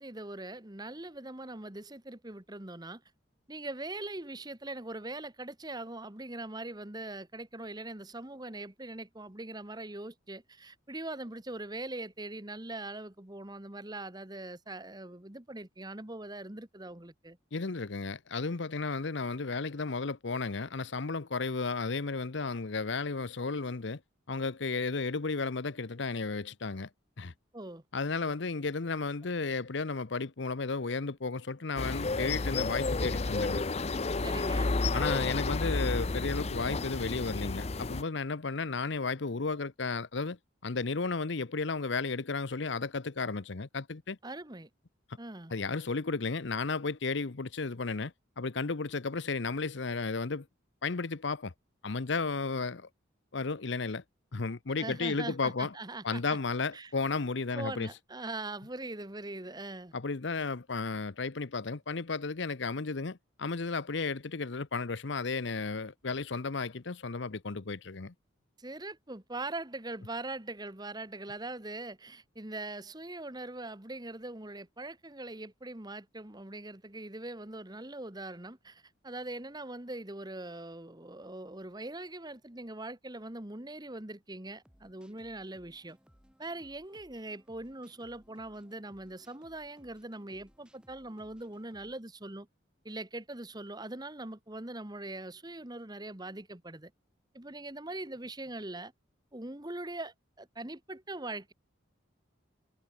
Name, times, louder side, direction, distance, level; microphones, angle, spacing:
voice 1, 0.0-3.0 3.5-17.4 27.5-27.8 34.2-34.7 44.2-44.7 45.2-45.5 54.8-56.4 56.7-56.9 57.5-59.9 68.6-86.0 86.4-92.5 92.8-96.9 97.3-98.9 99.3-101.5, right 2 dB, 20° right, 1.6 m, -42 dB
voice 2, 17.5-24.0 24.3-26.9 27.2-27.3 27.9-33.6 34.9-40.4 40.6-44.2 45.5-50.5 50.8-51.5 51.8-52.9 53.3-54.0 54.3-55.7 56.0-57.9 59.9-68.1, left 4 dB, 65° left, 0.8 m, -33 dB
sound 1, 31.8-38.0, left 3 dB, 35° left, 0.6 m, -31 dB
sound 2, 84.6-92.0, equal, 5° right, 4.8 m, -64 dB
head